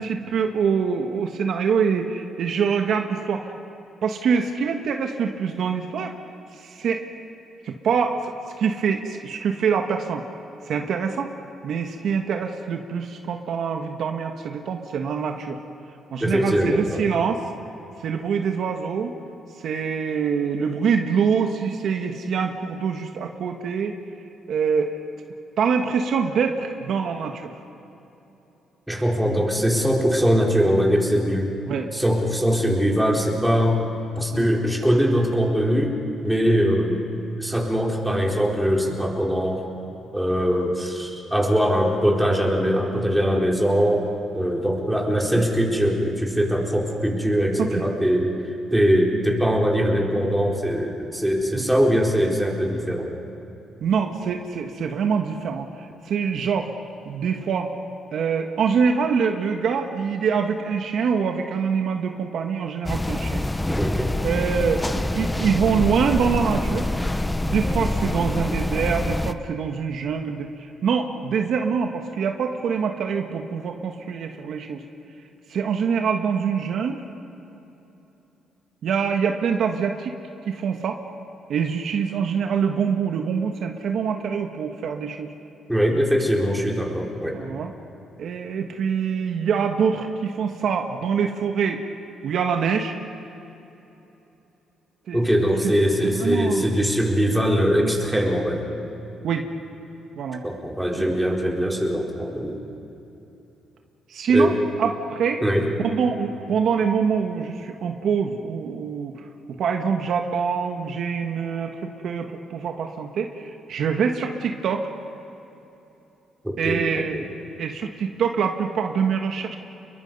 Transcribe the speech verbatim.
petit peu au, au scénario et, et je regarde l'histoire. Parce que ce qui m'intéresse le plus dans l'histoire, c'est pas ce, qui fait, ce que fait la personne. C'est intéressant, mais ce qui intéresse le plus quand on a envie de dormir, de se détendre, c'est la nature. En général, c'est le silence, c'est le bruit des oiseaux, c'est le bruit de l'eau, si c'est, s'il y a un cours d'eau juste à côté. Euh, tu as l'impression d'être dans la nature. Je comprends, donc c'est cent pour cent nature, on va dire c'est du oui. cent pour cent survival, c'est pas... Parce que je connais d'autres contenus, mais euh, ça te montre par exemple, je sais pas comment, euh, avoir un potager à la, un potager à la maison, euh, donc la, la self-culture, tu fais ta propre culture, et cetera. Okay. T'es pas, on va dire, indépendant, c'est ça ou bien c'est un peu différent? Non, c'est vraiment différent. C'est genre, des fois... Euh, en général, le, le gars, il est avec un chien ou avec un animal de compagnie, en général c'est un chien. Euh, ils, ils vont loin dans la nature. Des fois c'est dans un désert, des fois c'est dans une jungle. Des... Non, désert non, parce qu'il n'y a pas trop les matériaux pour pouvoir construire et faire les choses. C'est en général dans une jungle. Il y a, il y a plein d'Asiatiques qui font ça. Et ils utilisent en général le bambou. Le bambou, c'est un très bon matériau pour faire des choses. Oui, effectivement, je suis d'accord. Ouais. Voilà. Et puis, il y a d'autres qui font ça dans les forêts où il y a la neige. Ok, donc c'est du survival extrême, en fait. Oui, voilà. Ouais, j'aime bien, j'aime bien ces endroits. Sinon, Et... après, oui. pendant, pendant les moments où je suis en pause, où, où par exemple j'attends, j'ai un truc pour pouvoir patienter, je vais sur TikTok. Okay. Et, et sur TikTok, la plupart de mes recherches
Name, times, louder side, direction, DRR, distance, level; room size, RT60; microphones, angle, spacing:
voice 1, 0.0-3.5 4.0-6.1 6.5-7.0 7.6-8.3 8.6-10.3 10.6-11.3 11.6-15.6 16.1-17.4 18.0-19.1 19.6-23.9 24.5-25.0 25.6-27.5 31.7-31.9 34.3-34.5 35.1-35.3 45.4-45.5 47.6-47.7 51.5-51.7 53.8-56.7 57.0-57.7 58.1-63.4 64.2-66.9 67.5-74.8 75.5-77.0 78.8-80.2 80.5-81.0 81.5-85.3 87.3-87.7 88.2-91.8 92.2-93.0 95.1-95.2 95.6-95.7 96.1-96.6 99.2-99.5 100.2-100.4 100.9-101.1 104.1-104.5 104.8-105.4 105.8-109.1 109.5-114.9 116.6-117.2 117.6-119.6, right 6 dB, 65° right, 4 dB, 1.5 m, -25 dB
voice 2, 16.2-17.0 28.9-31.5 31.9-33.9 34.2-36.0 36.2-39.6 40.1-44.0 44.3-53.1 63.7-64.1 85.7-87.4 95.1-98.7 100.4-102.6 104.3-104.5 105.4-105.7 116.4-117.2, equal, 5° right, -2 dB, 4.3 m, -22 dB
sound 1, 62.9-69.3, left 1 dB, 10° left, 0.8 m, -25 dB
29.5 x 22.5 x 5.5 m, 3.0 s
cardioid pair, 90°, 0 cm